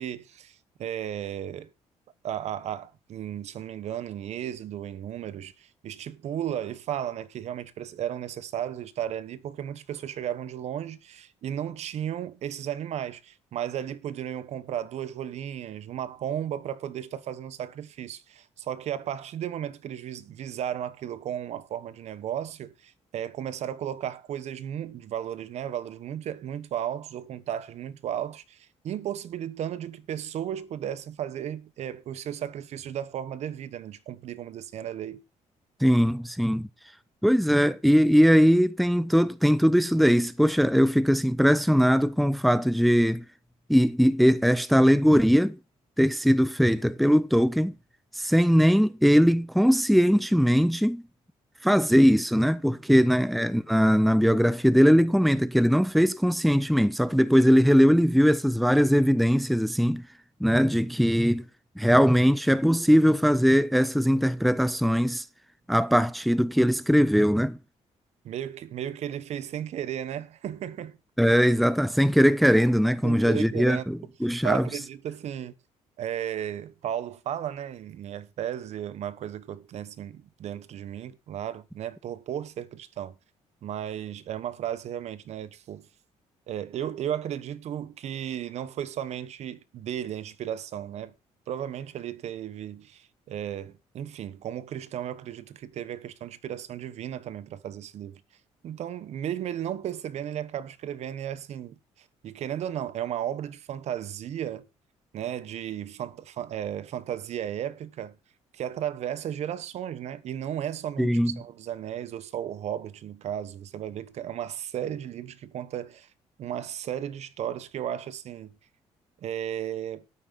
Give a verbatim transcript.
é, a, a, a- em, se eu não me engano, em Êxodo, em Números, estipula e fala, né, que realmente preci- eram necessários estarem ali porque muitas pessoas chegavam de longe e não tinham esses animais, mas ali poderiam comprar duas rolinhas, uma pomba para poder estar fazendo um sacrifício. Só que a partir do momento que eles vis- visaram aquilo como uma forma de negócio, é, começaram a colocar coisas mu- de valores, né, valores muito, muito altos ou com taxas muito altas, impossibilitando de que pessoas pudessem fazer é, os seus sacrifícios da forma devida, né, de cumprir, vamos dizer assim, era a lei. Sim, sim. Pois é, e, e aí tem todo, tem tudo isso daí. Poxa, eu fico assim impressionado com o fato de e, e- e esta alegoria ter sido feita pelo Tolkien sem nem ele conscientemente fazer isso, né? Porque né, é, na, na biografia dele ele comenta que ele não fez conscientemente, só que depois ele releu, ele viu essas várias evidências assim, né, de que realmente é possível fazer essas interpretações a partir do que ele escreveu, né? Meio que, meio que ele fez sem querer, né? É, exata, sem querer querendo, né? Sem Como já querer diria querendo. o Chaves. Acredita assim, é, Paulo fala, né, em em Efésios, e uma coisa que eu tenho assim dentro de mim, claro, né, por, por ser cristão, mas é uma frase realmente, né, tipo, é, eu, eu acredito que não foi somente dele a inspiração, né? Provavelmente ali teve, é, enfim, como cristão, eu acredito que teve a questão de inspiração divina também para fazer esse livro. Então, mesmo ele não percebendo, ele acaba escrevendo e é assim, e querendo ou não, é uma obra de fantasia, né? De fanta- fa- é, fantasia épica que atravessa gerações, né? E não é somente o Sim. Senhor dos Anéis ou só o Hobbit, no caso. Você vai ver que é uma série de livros que conta uma série de histórias que eu acho assim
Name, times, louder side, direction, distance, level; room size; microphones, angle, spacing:
voice 1, 0.0-1.7 2.2-35.2 52.9-53.1 68.2-71.0 73.0-73.9 74.4-75.5 76.0-83.2 83.6-85.9 86.5-91.1 91.5-98.2 98.6-101.8 102.2-104.7 105.1-108.2 108.5-116.1 116.4-118.6 119.2-120.0, right 10 dB, 65° right, 1.2 m, -34 dB
voice 2, 35.8-36.7 37.2-43.2 43.7-45.6 46.0-47.7 48.1-51.0 51.6-60.0 60.4-61.4 61.8-65.2 65.7-67.6 71.2-74.7 111.0-111.4, equal, ahead, 0.7 m, -20 dB
12.5 x 9.3 x 4.1 m
cardioid pair, 110°, 12 cm